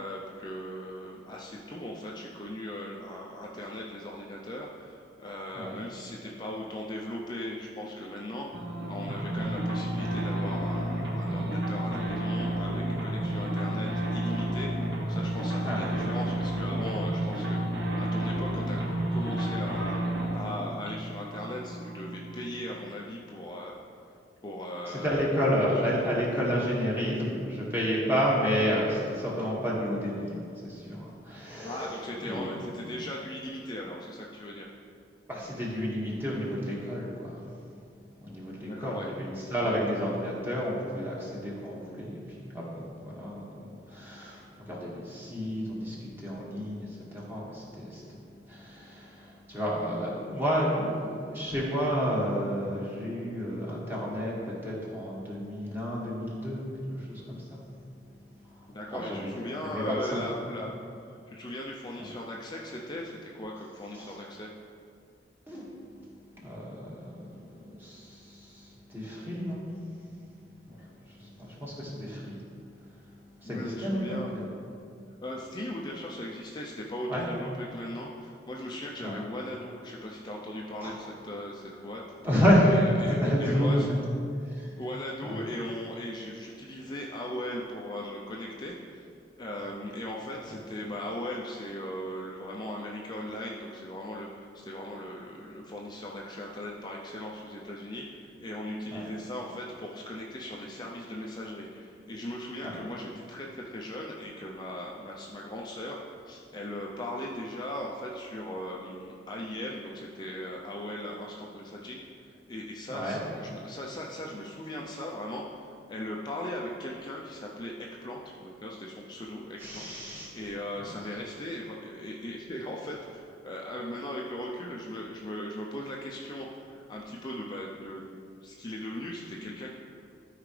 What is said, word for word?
Euh, que assez tôt, en fait, j'ai connu euh, Internet, les ordinateurs, euh, même si c'était pas autant développé, je pense que maintenant, on avait quand même la possibilité d'avoir un, un ordinateur à la maison avec une connexion Internet illimitée. Ça, je pense que ça fait la différence, parce qu'avant, je pense qu'à ton époque, quand tu as commencé à, à aller sur Internet, tu devais payer, à mon avis, pour... pour euh, C'était à l'école, à l'école d'ingénierie, je payais pas, mais euh, c'était certainement pas du haut débit, c'est sûr. Ah, donc c'était déjà du illimité, alors, c'est ça que tu veux dire? Bah, c'était du illimité au niveau de l'école, quoi. Au niveau de l'école, ouais. Il y avait une salle avec des ordinateurs, on pouvait accéder quand on voulait, et puis ah bon, voilà, on regardait des sites, on discutait en ligne, et cetera. C'était, c'était... Tu vois, euh, moi, chez moi, euh, j'ai eu euh, Internet peut-être en deux mille un, deux mille deux, quelque chose comme ça. D'accord, mais tu te souviens, euh, la, la, tu te souviens du fournisseur d'accès que c'était? C'était quoi comme fournisseur d'accès? euh, C'était Free, non? Je, je pense que c'était Free. Ça existait? Je me souviens. Euh, Free, ou bien sûr, ça existait, c'était pas autant développé que maintenant. Moi, je me souviens que j'avais Wanadoo, je sais pas si tu as entendu parler de cette, euh, cette boîte. et, et moi, Wanadoo, et, on, et j'utilisais A O L pour euh, me connecter. Euh, et en fait, c'était bah, A O L, c'est euh, vraiment America Online, donc c'est vraiment, le, vraiment le, le, le fournisseur d'accès Internet par excellence aux États-Unis. Et on utilisait ça en fait pour se connecter sur des services de messagerie. Et je me souviens que moi j'étais très très très jeune et que ma, ma, ma grande sœur, elle parlait déjà en fait sur euh, A I M, donc c'était euh, A O L, Instant Messaging. Et, et ça, ouais. je, ça, ça, ça, je me souviens de ça vraiment. Elle parlait avec quelqu'un qui s'appelait Eggplant, donc là c'était son pseudo, Eggplant. Et euh, ça m'est resté. Et, et, et en fait, euh, maintenant avec le recul, je me, je, me, je me pose la question un petit peu de, bah, de ce qu'il est devenu. C'était quelqu'un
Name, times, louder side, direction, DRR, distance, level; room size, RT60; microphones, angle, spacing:
voice 1, 0.0-17.6 18.0-20.0 20.3-23.8 24.4-25.3 25.7-25.9 31.6-34.7 38.6-39.1 39.7-39.8 58.7-60.7 61.3-64.5 73.4-74.3 75.2-82.0 82.7-83.9 84.8-89.0 89.4-119.8 120.3-128.0 128.4-129.7, left 1 dB, 25° left, -2 dB, 0.6 m, -38 dB
sound 1, 8.5-22.6, right 1 dB, 75° right, 1.5 m, -31 dB
voice 2, 15.6-16.1 24.9-32.6 32.9-33.0 35.3-37.4 38.2-48.0 48.5-57.6 58.5-59.3 59.7-60.6 62.0-62.1 63.9-64.2 65.5-65.6 66.4-69.6 70.7-72.4 73.4-74.4 77.1-77.3 79.0-79.2 80.8-81.0 82.2-84.0 84.4-84.8 85.2-85.4 89.6-89.7 98.9-99.1 102.6-102.8 112.9-113.2 119.6-120.3 120.8-120.9, equal, 15° right, -6 dB, 1.9 m, -30 dB
13.0 x 4.9 x 3.3 m, 2.4 s
head